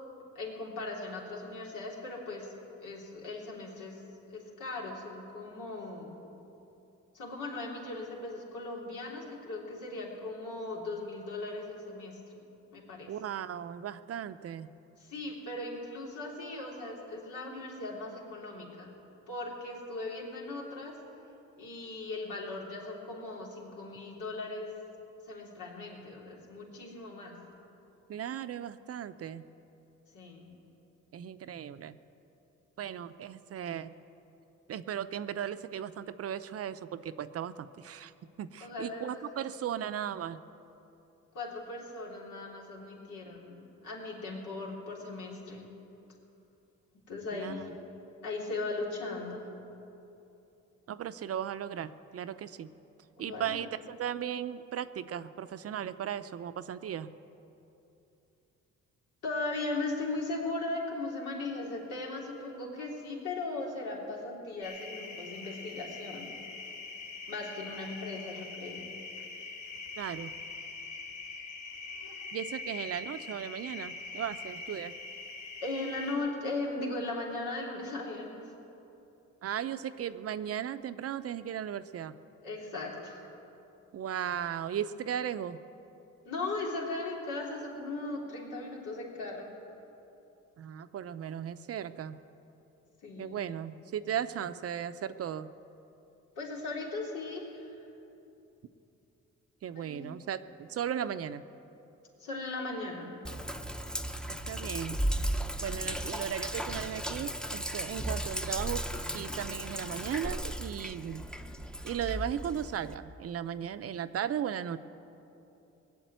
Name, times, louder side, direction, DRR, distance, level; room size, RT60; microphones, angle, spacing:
voice 1, 0.3-2.5 2.8-4.0 4.3-6.1 7.1-12.4 12.7-13.1 15.0-18.9 19.3-20.9 21.6-24.7 25.3-27.4 30.1-30.5 38.6-39.1 41.3-45.7 47.1-47.7 48.2-49.4 53.2-53.6 59.2-66.3 67.3-68.8 75.6-78.5 82.4-83.3 86.2-89.5 93.0-93.4 96.3-97.7 99.7-100.0 102.2-103.1, left 2 dB, 85° left, -2 dB, 3.2 m, -38 dB
voice 2, 13.1-14.7 28.1-29.4 31.1-32.0 32.8-33.9 34.7-40.4 47.3-47.5 50.9-52.7 53.2-57.1 70.0-70.3 72.3-74.9 79.4-82.2 83.9-85.6 90.6-92.2 93.2-95.5 99.6-101.4 104.3-105.0 105.6-111.2 111.8-114.8, right 9 dB, 50° right, 12 dB, 0.6 m, -36 dB
sound 1, 64.6-76.1, left 3 dB, 70° left, 2.2 m, -43 dB
Sink (filling or washing), 103.2-112.9, equal, 5° left, 0.7 m, -35 dB
19.0 x 7.1 x 9.3 m, 2.9 s
cardioid pair, 90°, 30 cm